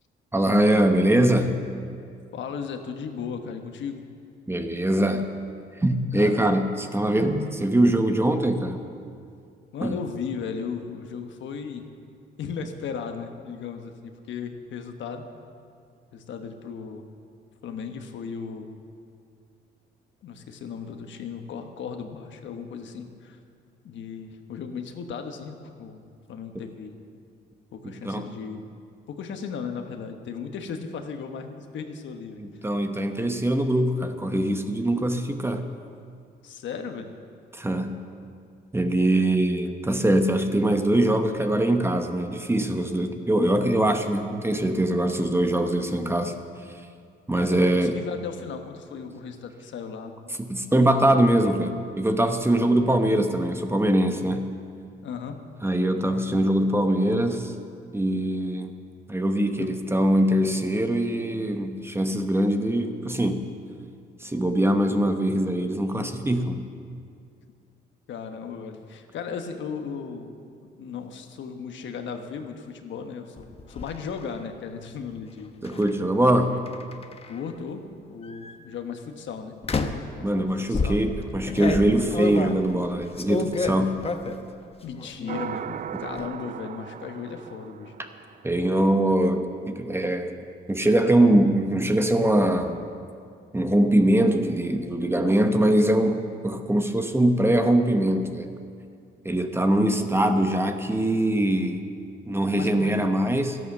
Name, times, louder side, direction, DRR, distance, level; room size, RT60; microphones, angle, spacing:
voice 1, 0.3-1.6 4.5-5.3 5.8-8.8 9.8-10.0 27.8-28.3 32.4-35.7 37.5-38.0 38.7-46.4 47.3-48.0 50.4-54.6 55.6-57.5 57.9-58.7 59.1-63.5 64.2-66.6 75.6-76.6 80.2-84.0 85.9-86.0 88.4-90.4 90.7-92.8 93.5-98.5 99.2-101.9 102.3-103.6, right 1 dB, 10° right, 6 dB, 1.0 m, -22 dB
voice 2, 2.3-4.0 6.1-6.4 9.7-11.9 12.4-15.3 16.1-17.0 17.6-18.7 20.2-23.4 23.8-26.0 26.3-26.9 27.7-28.6 29.1-32.4 36.4-37.1 47.3-50.4 55.0-55.4 59.6-59.8 68.1-70.3 70.8-75.6 76.5-76.6 77.3-79.6 80.2-81.0 84.8-87.9 89.0-89.2 102.6-102.9, left 6 dB, 70° left, 6 dB, 1.3 m, -36 dB
sound 1, 73.4-73.9 75.6-75.9 76.7-77.5 78.2-78.5 79.6-80.1 80.7-84.5 84.9-85.4 85.7-86.3, left 3 dB, 30° left, 1.0 m, -30 dB
sound 2, 85.3-88.7, right 9 dB, 40° right, 0.4 m, -37 dB
13.0 x 11.0 x 7.2 m, 2.3 s
cardioid pair, 90°, 20 cm